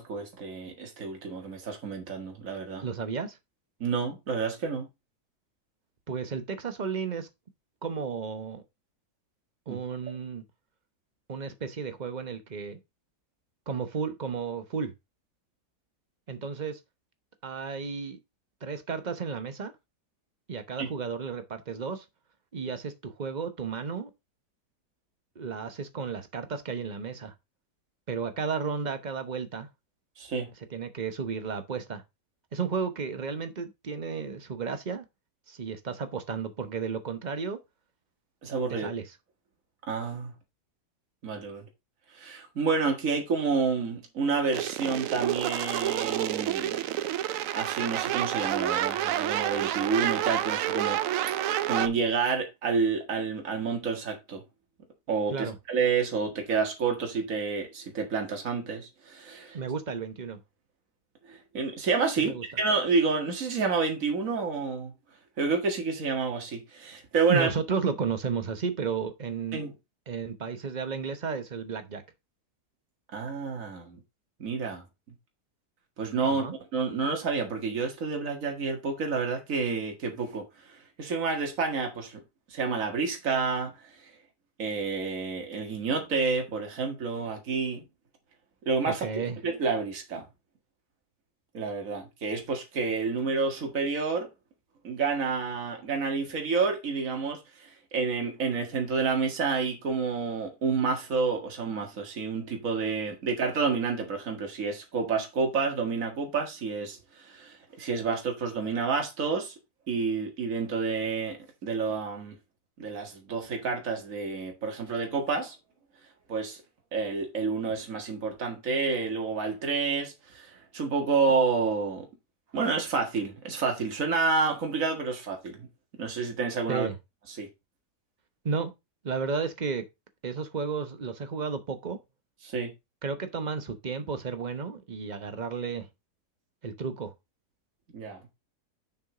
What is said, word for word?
Conozco este, este último que me estás comentando, la verdad. ¿Lo sabías? No, la verdad es que no. Pues el Texas Hold'em es como Mm, un, una especie de juego en el que, como full, como full. Entonces, hay tres cartas en la mesa y a cada sí. jugador le repartes dos y haces tu juego, tu mano, la haces con las cartas que hay en la mesa. Pero a cada ronda, a cada vuelta, Sí. se tiene que subir la apuesta. Es un juego que realmente tiene su gracia si estás apostando, porque de lo contrario, Es te aburrido. sales. Ah, vale, vale. Bueno, aquí hay como una versión también así, no sé cómo se llama, la verdad, como veintiuno y tal, tienes que como, como llegar al, al, al monto exacto. O te Claro, sales o te quedas corto si te, si te plantas antes. me gusta el veintiuno. En- ¿Se llama Sí me así? Es que gusta. no, digo, no sé si se llama veintiuno o... Pero creo que sí que se llama algo así. Pero bueno, Nosotros lo conocemos así, pero en, sí. en países de habla inglesa es el blackjack. Ah, mira. Pues no, Ajá. no, no, no lo sabía, porque yo esto de Blackjack y el póker, la verdad que, que poco. Yo soy más de España, pues se llama la brisca, eh, el guiñote, por ejemplo, aquí. Lo más Ok. fácil siempre es la brisca, la verdad. Que es pues que el número superior gana, gana al inferior y digamos, en, el- en el centro de la mesa hay como un mazo, o sea, un mazo, sí, un tipo de, de carta dominante, por ejemplo, si es copas, copas, domina copas, si es si es bastos, pues domina bastos. Y, y dentro de, de, lo, um, de las doce cartas de, por ejemplo, de copas, pues el, el uno es más importante, luego va el tres. Es un poco... Bueno, es fácil, es fácil. Suena complicado, pero es fácil. No sé si tenéis alguna vez Sí. así. No, la verdad es que esos juegos los he jugado poco. Sí, Creo que toman su tiempo ser bueno y agarrarle el truco. ya.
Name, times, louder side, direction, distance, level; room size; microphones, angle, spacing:
voice 1, 0.0-2.8 3.8-4.9 9.7-9.8 20.8-20.9 30.2-30.5 38.4-38.9 39.9-40.3 41.2-41.6 42.1-46.8 47.5-51.0 51.7-54.4 55.1-59.6 61.3-64.9 65.4-67.5 69.5-69.7 73.1-74.0 74.4-74.8 76.0-82.2 82.5-83.7 84.6-87.8 88.7-89.1 89.4-90.2 91.5-94.3 94.8-109.5 109.9-112.4 112.8-115.5 116.3-116.6 116.9-122.1 122.5-125.7 126.0-126.9 127.4-127.5 132.4-132.7 137.9-138.2, right 4 dB, 55° right, 2.1 m, -29 dB
voice 2, 2.8-3.4 6.1-7.3 7.8-8.6 9.7-10.4 11.3-12.8 13.7-14.9 16.3-16.8 17.4-18.2 18.6-19.7 20.5-22.0 22.5-24.1 25.4-27.3 28.1-29.7 30.7-32.0 32.5-35.0 35.5-37.6 38.8-39.1 55.3-55.6 59.5-60.4 62.2-62.4 67.3-69.6 70.1-72.0 76.2-76.5 88.9-89.4 126.7-127.0 128.4-128.7 129.0-129.8 130.2-132.0 133.0-135.9 136.6-137.1, right 5 dB, 35° right, 0.9 m, -33 dB
sound 1, 44.5-51.9, right 12 dB, 70° right, 0.8 m, -29 dB
6.5 x 4.9 x 4.8 m
omnidirectional pair, 1.8 m